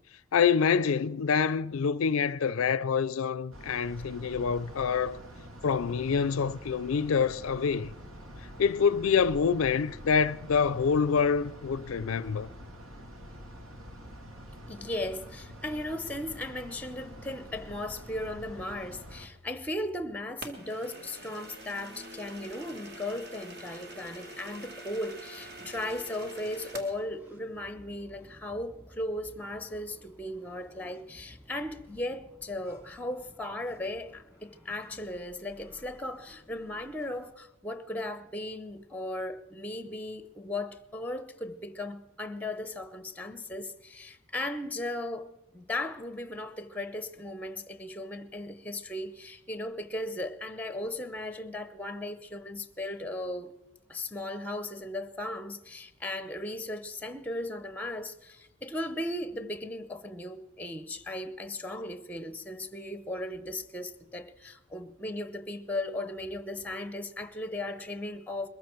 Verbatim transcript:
I imagine them looking at the red horizon and thinking about Earth from millions of kilometers away. It would be a moment that the whole world would remember. Yes, and you know, since I mentioned the thin atmosphere on the Mars, I feel the massive dust storms that can, you know, engulf the entire planet and the cold, dry surface all remind me like how close Mars is to being Earth, like, and yet uh, how far away it actually is. Like, it's like a reminder of what could have been, or maybe what Earth could become under the circumstances, and uh, that would be one of the greatest moments in human in history, you know, because uh, and I also imagine that one day if humans build uh, small houses in the farms and research centers on the Mars, it will be the beginning of a new age. I, I strongly feel, since we've already discussed that uh, many of the people or the many of the scientists actually they are dreaming of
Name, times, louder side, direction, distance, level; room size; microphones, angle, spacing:
voice 1, 0.3-5.2 5.6-7.9 8.6-12.5, left 6 dB, 75° left, 0.4 m, -26 dB
sound 1, 3.5-19.3, equal, 80° right, 2.2 m, -46 dB
voice 2, 14.7-45.3 45.5-53.5 53.9-68.5, left 1 dB, 5° left, 0.8 m, -37 dB
sound 2, 20.4-27.0, right 1 dB, 50° right, 2.0 m, -45 dB
sound 3, 25.3-37.3, equal, 10° right, 3.0 m, -57 dB
22.0 x 14.5 x 4.5 m
head